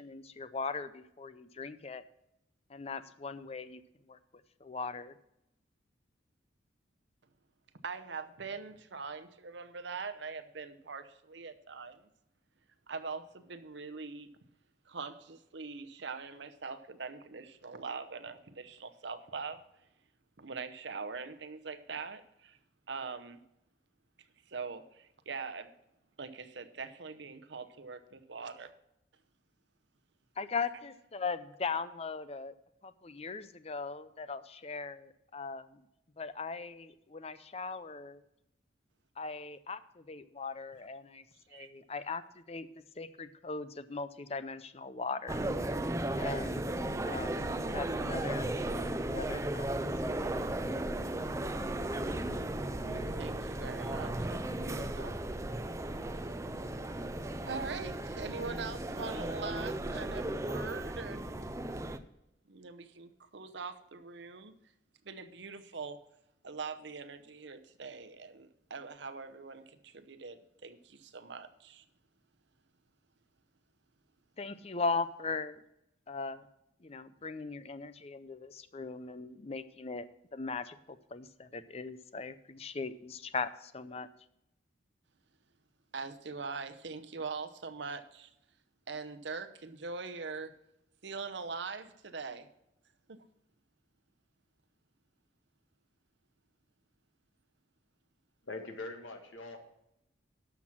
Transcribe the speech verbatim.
into your water before you drink it, and that's one way you can work with the water. I have been trying to remember that, and I have been partially at times. I've also been really consciously showering myself with unconditional love and unconditional self-love when I shower and things like that. Um, so, yeah, like I said, definitely being called to work with water. I got this uh, download a, a couple years ago that I'll share, um, but I, when I shower, I activate water and I say, I activate the sacred codes of multidimensional water. Off the room. It's been a beautiful, I love the energy here today and how everyone contributed. Thank you so much. Thank you all for, uh, you know, bringing your energy into this room and making it the magical place that it is. I appreciate these chats so much. As do I. Thank you all so much. And Dirk, enjoy your feeling alive today. Thank you very much, y'all.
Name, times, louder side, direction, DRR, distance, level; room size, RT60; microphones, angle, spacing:
voice 1, 0.0-2.0 2.7-3.8 4.1-4.2 4.6-5.1 30.4-32.5 32.8-35.8 36.2-38.2 39.2-41.2 41.5-42.7 43.0-45.4 46.2-46.7 47.0-48.5 49.0-50.5 74.4-75.6 76.1-76.4 76.8-80.0 80.3-84.1, left 4 dB, 30° left, 13 dB, 0.5 m, -39 dB
voice 2, 7.8-12.1 12.9-14.3 14.9-19.6 20.4-22.6 22.9-23.4 24.5-25.7 26.2-28.7 41.5-41.7 52.8-55.1 57.5-61.6 62.5-64.5 65.0-66.0 66.4-71.8 85.9-88.3 88.9-90.6 91.0-92.5 93.1-93.2, right 4 dB, 65° right, 9 dB, 0.8 m, -42 dB
sound 1, 45.3-62.0, right 1 dB, 15° right, 0.4 m, -35 dB
voice 3, 98.5-99.6, left 2 dB, 90° left, 4 dB, 1.8 m, -42 dB
12.0 x 6.0 x 6.0 m, 0.82 s
head